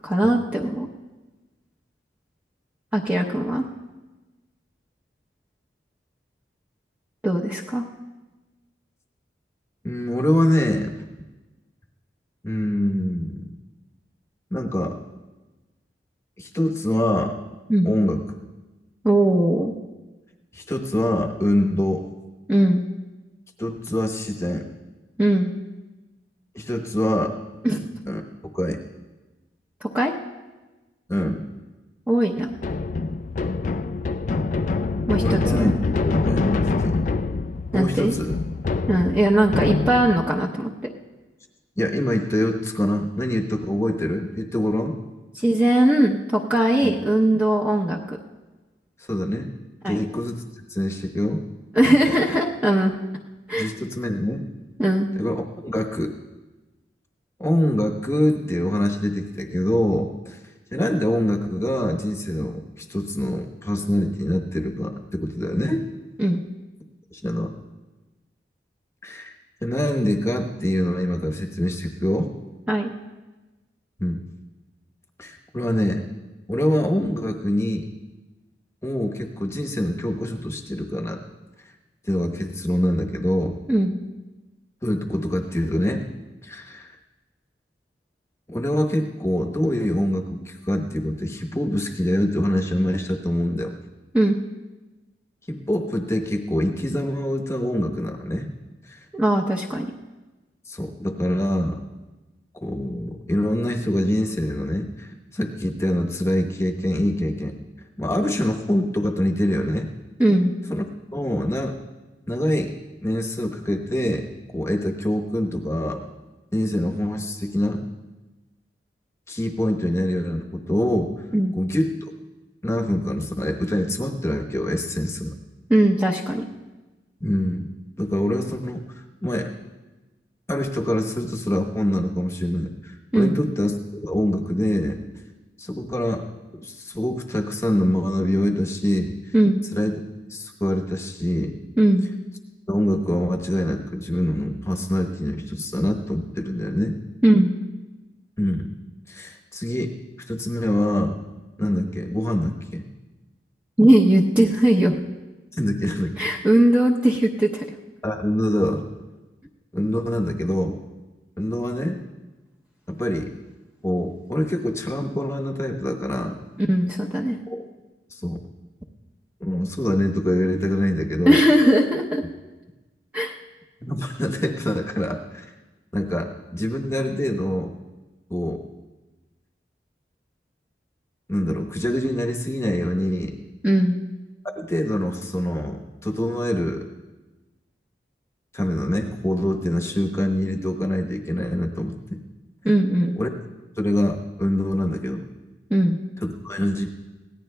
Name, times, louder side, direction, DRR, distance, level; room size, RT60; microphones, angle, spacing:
voice 1, 0.0-0.9 2.9-3.6 7.2-7.8 17.7-17.9 19.0-19.7 22.5-22.8 25.2-25.5 27.6-27.8 29.9-30.1 32.1-32.5 35.1-35.7 37.7-38.1 38.9-40.7 45.3-48.2 49.8-50.0 51.8-52.9 53.5-53.7 54.8-55.1 66.2-66.4 72.7-72.9 83.7-84.0 94.1-94.4 99.1-99.9 110.2-110.5 121.3-121.6 125.7-126.4 133.1-133.3 139.3-139.6 141.8-142.0 147.2-147.5 153.8-154.9 156.2-157.6 166.6-167.4 171.3-172.2 173.1-173.3 183.6-184.0 192.6-193.2 195.7-196.0, right 1 dB, 10° right, -2 dB, 0.7 m, -19 dB
voice 2, 9.8-10.9 12.4-13.5 14.5-15.0 16.4-17.3 17.8-18.2 20.5-22.0 23.6-24.6 26.5-27.4 28.1-28.2 28.5-28.8 31.1-31.4 35.2-37.0 37.7-38.3 41.8-45.0 46.8-46.9 49.0-49.5 49.9-50.4 50.7-51.4 53.6-54.4 55.2-56.1 57.4-60.4 60.7-65.8 67.1-67.5 69.0-69.3 69.6-72.3 74.0-74.2 75.2-76.0 76.5-77.9 78.8-81.2 82.1-83.6 84.8-86.0 86.4-86.9 88.5-93.7 95.5-98.5 98.9-99.0 100.7-101.8 102.5-107.6 108.0-109.9 110.7-110.8 111.1-111.7 112.3-112.7 113.0-114.3 114.5-116.1 116.5-117.8 119.3-121.1 121.5-121.9 122.6-125.3 127.2-127.7 128.0-129.5 130.5-135.0 135.6-136.2 136.6-139.3 139.7-139.9 140.3-141.5 142.7-146.9 148.4-148.7 149.1-149.9 150.3-151.2 151.6-152.8 155.5-156.1 158.0-158.8 159.7-160.8 161.4-162.0 162.9-163.3 163.8-166.4 167.5-167.6 168.1-168.4 169.4-171.4 173.8-175.5 175.9-177.7 178.3-178.6 181.3-183.4 184.6-186.8 188.5-192.2 193.2-193.3 193.8-195.2 196.2-196.9, left 1 dB, 15° left, 2 dB, 1.0 m, -24 dB
sound 1, 32.5-40.3, left 3 dB, 45° left, 0.3 m, -25 dB
24.5 x 17.5 x 2.3 m, 1.2 s
head